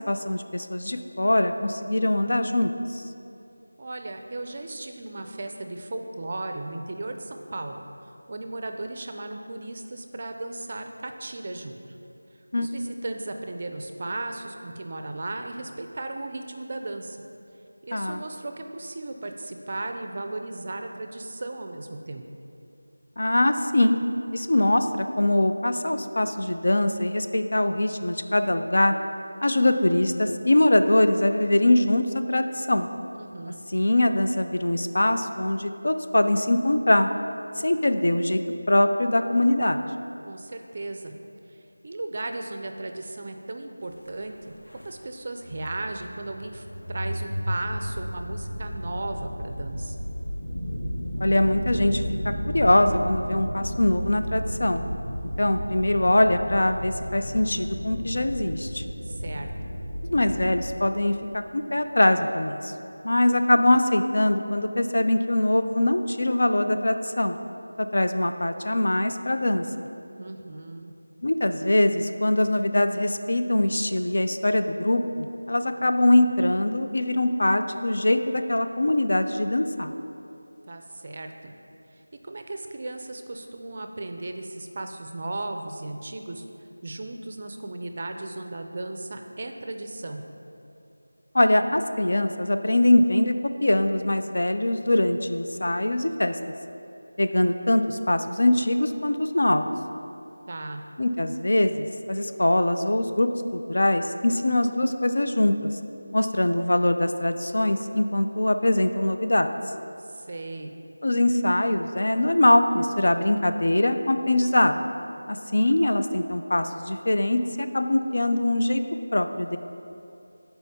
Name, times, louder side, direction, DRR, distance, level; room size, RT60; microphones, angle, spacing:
voice 1, 0.1-3.0 12.5-12.7 17.9-18.2 23.2-24.0 24.3-28.9 29.4-32.9 33.7-37.1 37.6-38.4 38.7-39.9 51.2-54.8 55.4-58.8 60.1-62.7 63.0-67.4 67.8-69.6 71.2-79.9 91.3-93.3 93.6-96.3 97.2-99.7 101.0-105.7 106.1-109.5 111.0-114.8 115.3-118.8 119.1-119.6, left 1 dB, 60° left, 8 dB, 0.3 m, -22 dB
voice 2, 3.8-7.8 8.3-11.8 12.6-17.2 17.8-22.2 33.2-33.6 40.3-41.1 41.5-44.3 44.8-50.0 59.1-59.5 70.2-70.9 80.7-81.5 82.2-86.4 86.8-90.2 100.5-100.8 110.0-110.7, right 2 dB, 35° right, 5 dB, 0.4 m, -36 dB
sound 1, 44.0-59.8, equal, 80° left, 0.7 m, -38 dB
sound 2, 47.6-60.6, equal, 20° left, 1.1 m, -33 dB
10.5 x 4.5 x 2.8 m, 2.8 s
figure-of-eight pair, 170°, 0 cm